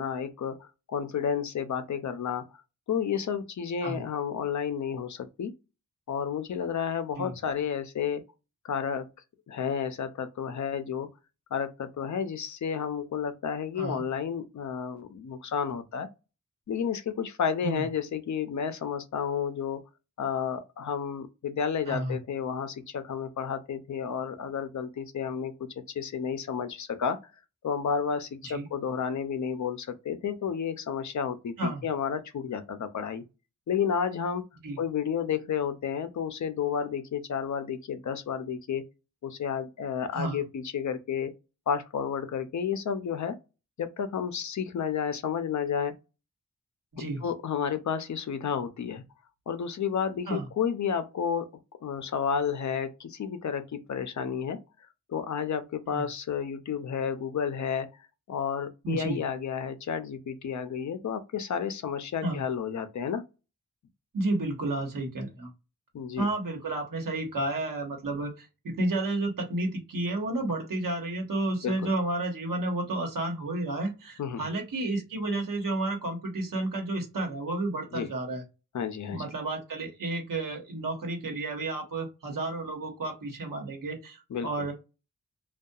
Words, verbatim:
हाँ, एक कॉन्फिडेंस से बातें करना, तो ये सब चीज़ें हाँ, हम ऑनलाइन नहीं हो सकती और मुझे लग रहा है बहुत जी, सारे ऐसे कारक हैं, ऐसा तत्व है जो कारक तत्व है जिससे हमको लगता है कि हाँ, ऑनलाइन अ, नुकसान होता है। लेकिन इसके कुछ फ़ायदे हैं हुँ, जैसे कि मैं समझता हूँ जो अ, हम विद्यालय हाँ, जाते हाँ, थे, वहाँ शिक्षक हमें पढ़ाते थे और अगर गलती से हमने कुछ अच्छे से नहीं समझ सका, तो हम बार-बार शिक्षक जी, को दोहराने भी नहीं बोल सकते थे, तो ये एक समस्या होती थी हाँ, कि हमारा छूट जाता था पढ़ाई। लेकिन आज हम जी, कोई वीडियो देख रहे होते हैं, तो उसे दो बार देखिए, चार बार देखिए, दस बार देखिए, उसे आग अ, हाँ, आगे-पीछे करके, फ़ास्ट फॉरवर्ड करके, ये सब जो है, जब तक हम सीख ना जाएँ, समझ ना जाएँ जी, तो हमारे पास ये सुविधा होती है। और दूसरी बात देखिए हाँ, कोई भी आपको अ, सवाल है, किसी भी तरह की परेशानी है, तो आज आपके हुँ, पास यूट्यूब है, गूगल है और एआई जी, आ गया है, चैट जीपीटी आ गई है, तो आपके सारे समस्या के हाँ, हल हो जाते हैं ना? जी, बिल्कुल, हाँ, सही कह रहे हैं आप। जी, हाँ, बिल्कुल, आपने सही कहा है मतलब इतनी ज़्यादा जो तकनीकी है वो ना बढ़ती जा रही है, तो उससे बिल्कुल। जो हमारा जीवन है वो तो आसान हो ही रहा है। हुँ, हुँ। हालाँकि इसकी वज़ह से जो हमारा कॉम्पिटिशन का जो स्तर है वो भी बढ़ता जी। जा रहा है। हाँ जी, हाँ जी। मतलब आजकल एक नौकरी के लिए अभी आप हज़ारों लोगों को आप पीछे मानेंगे बिल्कुल। और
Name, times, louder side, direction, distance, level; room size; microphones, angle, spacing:
voice 1, 0.0-2.4 2.9-5.5 6.1-8.2 8.6-9.1 9.5-11.1 11.5-16.1 16.7-19.8 20.2-25.5 25.9-27.2 27.6-33.2 33.7-34.4 34.8-38.8 39.2-41.3 41.7-43.4 43.8-45.9 47.0-49.0 49.5-51.5 51.8-54.6 55.1-57.9 58.3-63.2 65.9-66.3 71.6-71.9 74.2-74.5 77.9-78.1 78.7-79.2 84.3-84.7, left 7 dB, 60° left, 0.5 m, -31 dB
voice 2, 21.9-22.2 28.4-28.7 31.6-31.8 34.6-34.8 40.1-40.4 46.9-47.2 50.3-50.4 55.9-56.1 58.8-59.2 62.2-62.4 64.1-65.5 66.2-78.4 79.1-84.7, right 2 dB, 75° right, 1.1 m, -31 dB
2.7 x 2.3 x 2.3 m
wide cardioid pair, 110°, 33 cm